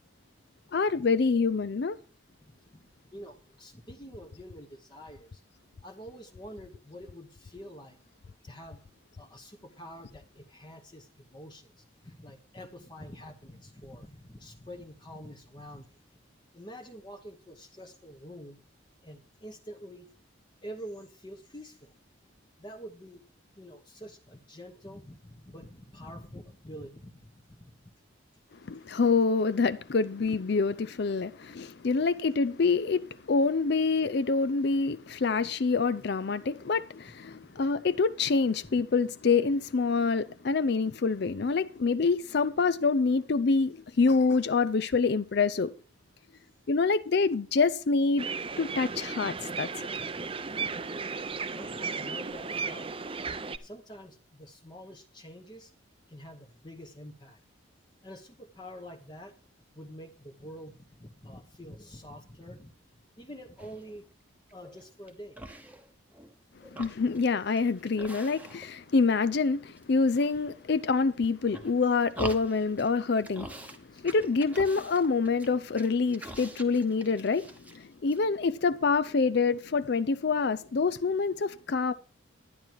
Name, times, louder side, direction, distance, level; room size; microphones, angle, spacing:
voice 1, 0.7-2.0 28.6-45.7 46.7-48.3 48.6-49.7 66.8-73.5 74.0-81.9, left 4 dB, 55° left, 0.5 m, -26 dB
voice 2, 2.4-2.9 3.1-5.4 5.8-8.0 8.4-8.8 9.2-15.9 16.5-18.6 19.0-20.1 20.6-21.9 22.6-23.2 23.6-27.8 31.6-31.7 37.3-37.6 48.9-49.0 49.3-49.4 49.7-52.9 53.6-55.7 56.1-57.4 58.0-59.3 59.7-62.7 63.2-64.0 64.5-65.4 73.9-74.1, equal, 20° left, 0.9 m, -47 dB
sound 1, 48.2-53.6, right 4 dB, 25° right, 0.6 m, -35 dB
sound 2, 63.6-64.0 64.5-65.1 65.4-66.3 66.6-68.8 69.1-69.8 70.1-70.9 71.4-72.9 73.2-73.8 74.0-77.8 78.1-78.2, right 1 dB, 10° right, 1.0 m, -44 dB
11.0 x 10.5 x 4.6 m
head